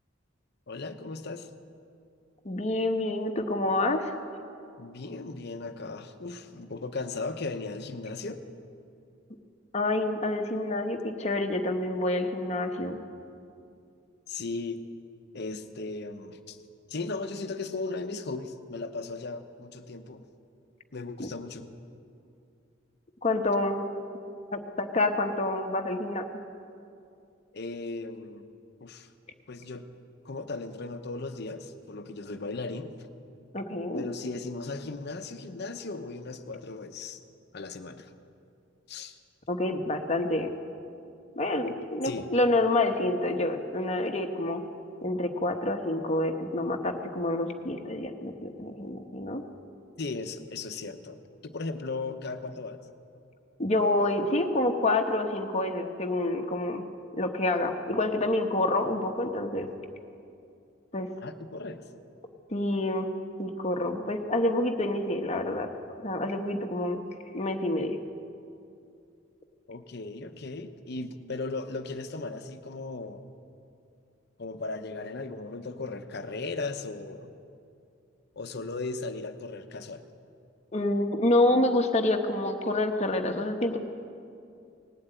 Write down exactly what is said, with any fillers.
Hola, ¿cómo estás? Bien, bien, ¿y tú cómo vas? Bien, bien acá. Uf, un poco cansado que venía del gimnasio. Ay, al gimnasio, qué chévere, yo también voy al gimnasio. Sí, este, mm, sí, no, yo siento que es como uno de mis hobbies. Me la paso allá mucho tiempo. Me gusta mucho. ¿Cuánto, a- cada cuánto vas al gimnasio? Eh, mm, uf, pues yo como tal entreno todos los días, por lo que yo soy bailarín. Ok. Pero si decimos al gimnasio, gimnasio, voy unas cuatro veces a la semana. Ok, bastante. Bueno, lo, Sí, lo normal siento yo. Uno debería ir como entre cuatro a cinco veces, no matarte como los siete días metidos en el gimnasio, ¿no? sí, eso, eso es cierto. Tú, por ejemplo, ¿cada cuánto vas? Yo voy, sí, como cuatro o cinco veces según como lo que haga. Igual que también corro un poco, entonces, pues Ah, tú corres. sí, sí corro. Pues hace poquito inicié, la verdad. O sea, hace poquito como un mes y medio. Ok, ok. Y, pero lo, lo quieres tomar así como, como para llegar en algún momento a correr carreras o, o solo de salir a correr casual. Mm, no me gustaría como correr carreras. O sea, siento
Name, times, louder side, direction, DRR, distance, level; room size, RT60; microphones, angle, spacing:
voice 1, 0.7-1.5 4.8-8.4 14.3-14.8 15.3-16.6 16.9-20.2 20.9-21.7 27.5-28.5 28.8-29.1 29.5-29.9 30.2-33.0 33.9-37.2 37.5-38.1 38.9-39.2 42.0-42.3 50.0-52.8 61.2-61.9 69.7-73.3 74.4-77.4 78.4-80.0, left 3 dB, 55° left, 9 dB, 0.8 m, -37 dB
voice 2, 2.4-4.1 9.7-13.0 21.2-21.3 23.2-23.8 24.5-26.3 33.5-34.0 39.5-40.5 41.4-44.6 45.0-49.4 53.6-56.8 57.2-59.7 60.9-61.1 62.5-63.1 63.4-65.7 66.0-67.0 67.3-68.0 80.7-83.8, left 2 dB, 35° left, 4 dB, 1.0 m, -27 dB
18.0 x 8.0 x 9.0 m, 2.5 s
head